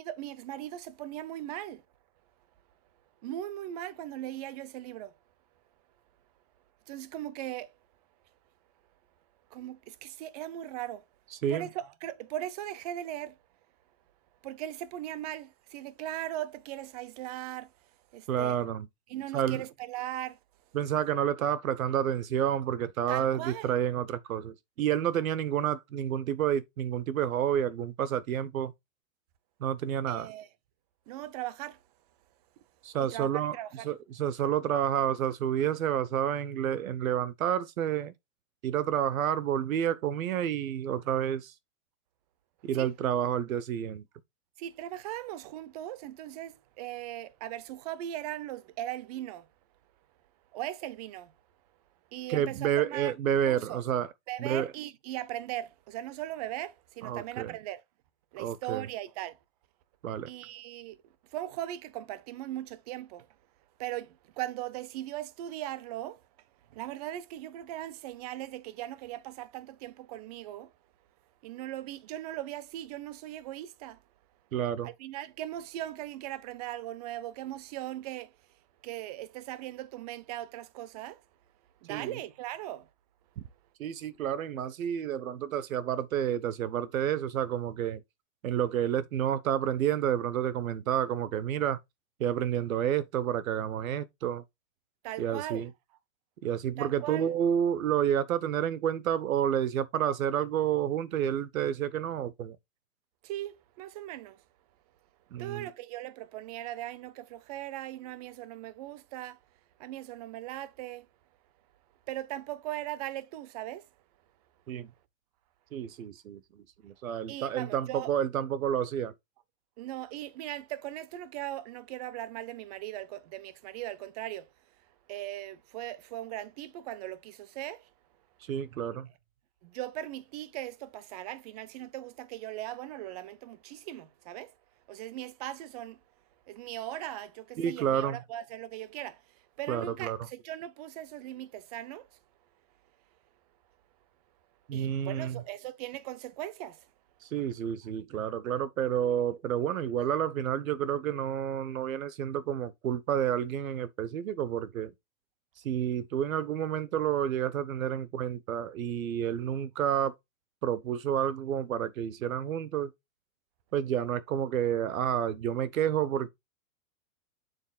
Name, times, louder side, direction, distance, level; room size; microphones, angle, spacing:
voice 1, 0.0-1.8 3.2-5.1 6.9-7.7 9.5-11.0 11.5-13.4 14.4-17.7 18.1-18.6 19.1-20.4 23.1-23.7 30.1-30.5 31.1-31.8 33.1-33.9 42.7-42.9 44.6-49.5 50.5-51.3 52.1-53.1 53.5-53.8 54.3-57.8 58.3-59.4 60.3-61.0 61.2-63.3 63.8-66.2 66.7-70.7 71.4-74.0 74.8-78.4 78.8-81.2 81.8-82.9 95.0-95.7 96.8-97.3 103.2-104.4 105.4-109.4 109.8-111.1 112.1-113.9 117.3-118.1 119.8-124.5 125.1-127.9 129.6-134.5 134.9-136.0 136.5-139.2 139.6-142.2 144.7-146.9, right 13 dB, 30° right, 0.5 m, -39 dB
voice 2, 18.3-18.9 19.3-19.6 20.7-28.7 29.6-30.3 32.8-38.1 38.6-41.5 42.6-44.0 52.3-54.1 54.4-54.7 57.0-57.6 58.4-58.9 60.0-60.3 74.5-74.9 81.9-82.2 83.8-88.0 88.4-91.8 92.2-94.4 95.2-95.7 96.4-102.6 105.3-105.7 114.7-114.9 115.7-119.1 128.4-129.1 137.6-138.2 139.7-140.2 144.7-145.4 147.2-154.9 155.6-160.1 160.6-162.9 163.7-166.3, right 10 dB, 80° right, 1.0 m, -30 dB
7.4 x 6.5 x 2.3 m
supercardioid pair, 155°, 40 cm